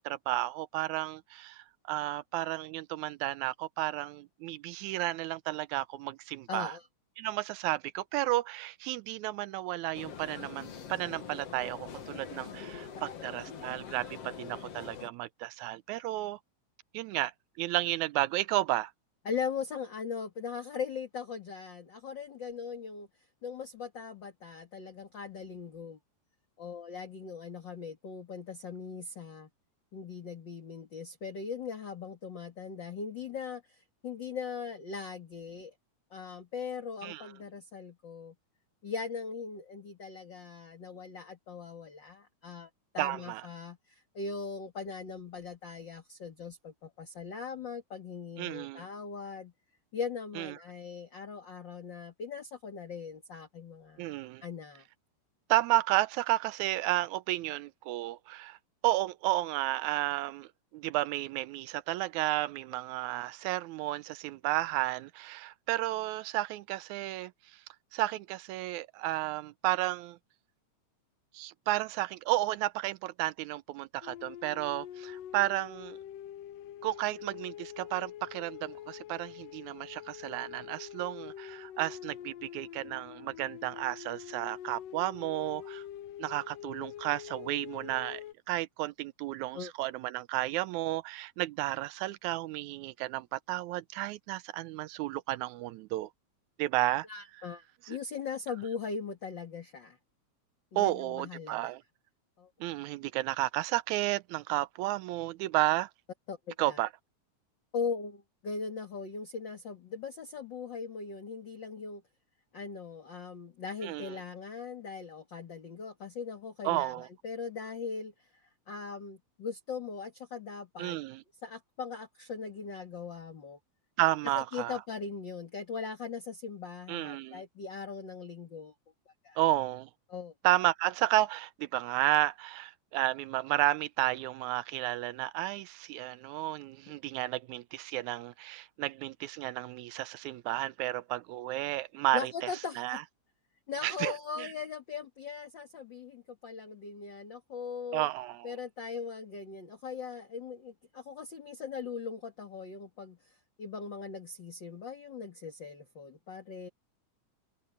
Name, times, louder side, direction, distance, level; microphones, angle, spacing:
voice 1, 0.0-6.7 7.2-16.4 16.9-17.3 17.6-18.9 37.0-37.3 43.0-43.4 48.4-48.8 50.4-50.6 54.0-54.4 55.5-58.6 58.8-67.3 67.9-70.2 71.3-76.0 76.8-85.8 86.2-88.2 88.5-96.1 96.6-97.1 100.8-101.8 102.6-105.9 106.6-106.9 113.8-114.1 116.7-117.1 120.8-121.2 124.0-124.8 126.9-127.4 129.4-129.9 130.4-143.0 143.8-144.1 144.4-144.5 147.9-148.5, right 16 dB, 90° right, 2.0 m, -32 dB
voice 2, 6.5-6.9 12.9-13.2 19.3-23.1 23.4-26.0 26.6-29.5 29.9-35.8 36.1-38.3 38.8-49.5 49.9-54.0 54.4-54.8 89.5-89.7 97.1-100.0 100.7-101.7 102.4-102.5 106.3-106.9 107.7-112.0 112.5-121.0 121.4-123.6 124.4-128.7 129.2-129.4 130.1-130.3 142.1-143.0 143.7-148.1 148.4-156.7, left 5 dB, 40° left, 2.4 m, -40 dB
sound 1, 9.9-15.1, left 7 dB, 55° left, 2.9 m, -44 dB
sound 2, 74.0-88.3, left 11 dB, 75° left, 1.6 m, -45 dB
omnidirectional pair, 3.4 m